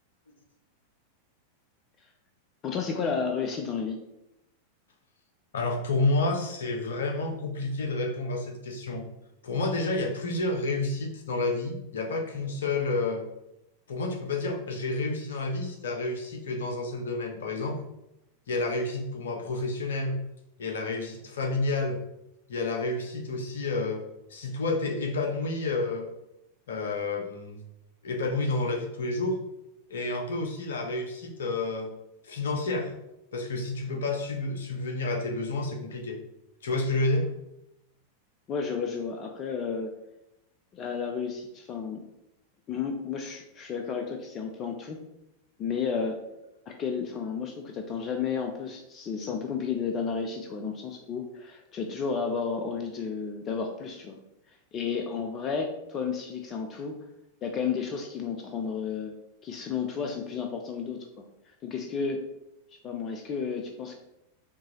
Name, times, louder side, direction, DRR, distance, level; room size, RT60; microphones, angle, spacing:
voice 1, 2.6-4.0 38.5-39.9 40.7-42.0 42.7-45.0 45.6-46.2 46.7-54.2 54.7-56.9 57.4-59.1 59.4-61.0 61.6-62.2 62.8-63.9, left 6 dB, 30° left, 3 dB, 0.4 m, -32 dB
voice 2, 5.5-9.0 9.4-13.2 13.9-17.8 18.5-20.2 20.6-22.0 22.5-24.0 24.3-26.1 26.7-27.6 28.0-29.4 29.9-31.9 32.2-32.9 33.3-36.2 36.6-37.3, left 2 dB, 65° left, 2 dB, 0.7 m, -30 dB
4.5 x 2.8 x 2.9 m, 0.85 s
figure-of-eight pair, 90°, 0 cm